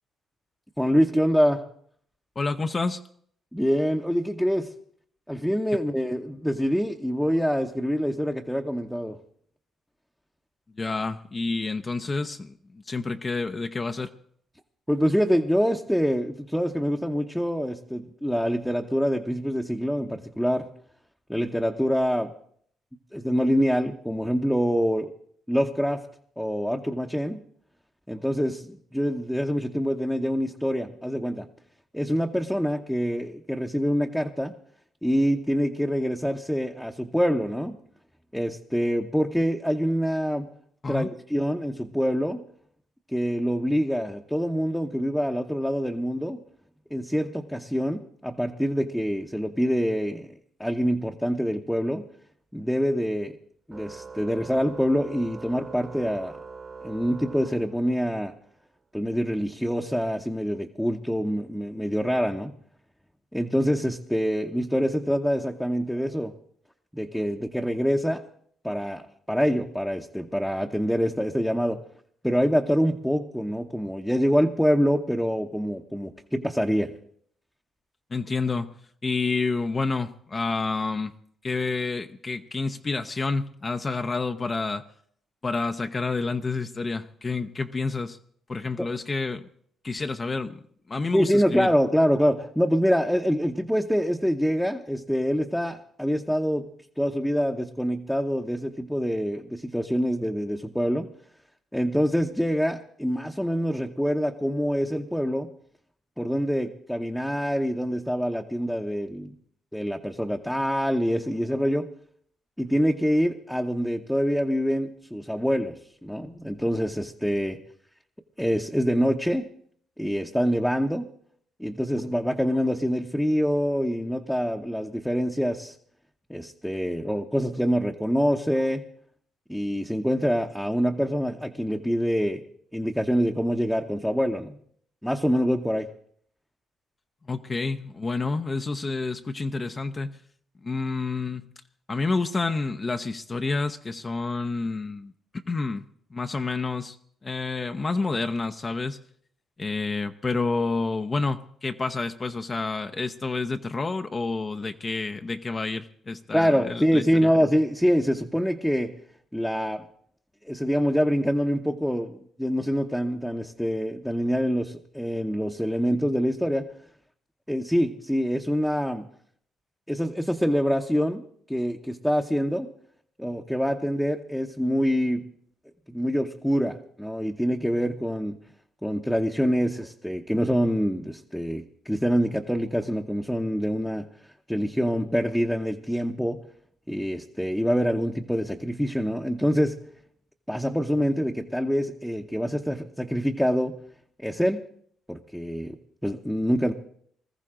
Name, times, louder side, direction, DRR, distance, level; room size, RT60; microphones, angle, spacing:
voice 1, 0.8-1.6 3.5-4.7 5.3-9.2 14.9-20.7 21.3-22.3 23.1-25.1 25.5-26.0 26.4-27.4 28.1-31.5 31.9-34.6 35.0-37.8 38.3-40.5 40.9-42.4 43.1-46.4 46.9-50.3 50.6-52.0 52.5-53.4 53.7-56.4 56.8-58.3 58.9-62.5 63.3-66.3 66.9-68.2 68.6-71.8 72.2-76.9 88.8-88.9 91.1-96.7 97.0-101.1 101.7-105.5 106.2-109.3 109.7-111.9 112.6-115.8 116.0-117.6 118.4-119.5 120.0-121.1 121.6-125.7 126.3-128.8 129.5-132.4 132.7-134.6 135.0-135.9 156.3-158.9 159.3-159.8 160.5-166.7 167.5-169.1 169.9-171.2 171.5-172.7 173.2-175.2 175.9-178.4 178.8-184.1 184.5-186.4 186.9-189.8 190.5-193.7 194.2-194.6 195.1-195.8 196.0-196.7, equal, ahead, 1 dB, 0.8 m, -25 dB
voice 2, 2.4-3.0 10.8-14.1 40.8-41.1 78.1-78.7 79.0-81.1 81.4-84.9 85.4-88.2 88.5-89.5 89.8-90.6 90.9-91.7 137.3-140.2 140.6-141.5 141.9-145.1 145.5-145.8 146.1-147.0 147.2-149.0 149.6-157.3, left 3 dB, 30° left, 7 dB, 0.6 m, -29 dB
Organ, 53.7-58.2, right 4 dB, 35° right, 1.2 m, -43 dB
20.0 x 14.0 x 3.7 m, 0.62 s
cardioid pair, 90°, 0 cm